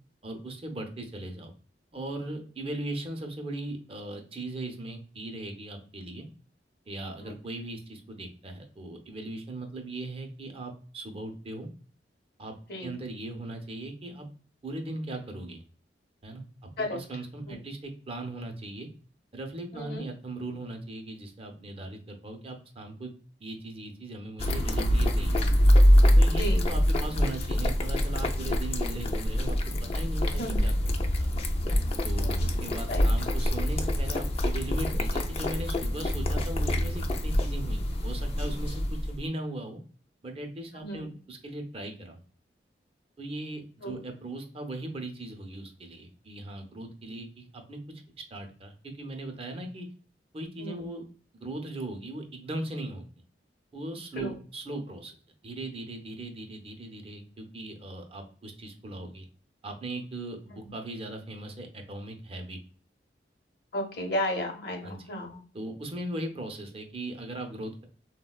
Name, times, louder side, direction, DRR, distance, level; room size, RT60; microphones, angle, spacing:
voice 1, 0.2-1.5 1.9-6.3 6.9-11.7 12.4-12.5 12.8-14.3 14.6-15.6 16.2-18.9 19.3-23.1 23.4-25.4 26.2-31.3 32.0-39.8 40.2-42.2 43.2-48.0 48.3-49.9 50.3-51.0 51.4-53.1 53.7-55.2 55.4-59.3 59.6-62.6 64.8-65.0 65.5-67.8, right 2 dB, 35° right, 3 dB, 0.5 m, -38 dB
voice 2, 19.7-20.1 26.3-26.6 30.3-30.6 32.2-32.3 32.9-33.1 40.7-41.1 43.8-44.0 50.6-50.9 54.1-54.4 60.6-60.7 63.7-65.4, left 1 dB, 65° left, 2 dB, 0.7 m, -34 dB
sound 1, 24.4-39.2, equal, 35° left, 0.3 m, -25 dB
3.6 x 2.1 x 2.2 m, 0.41 s
head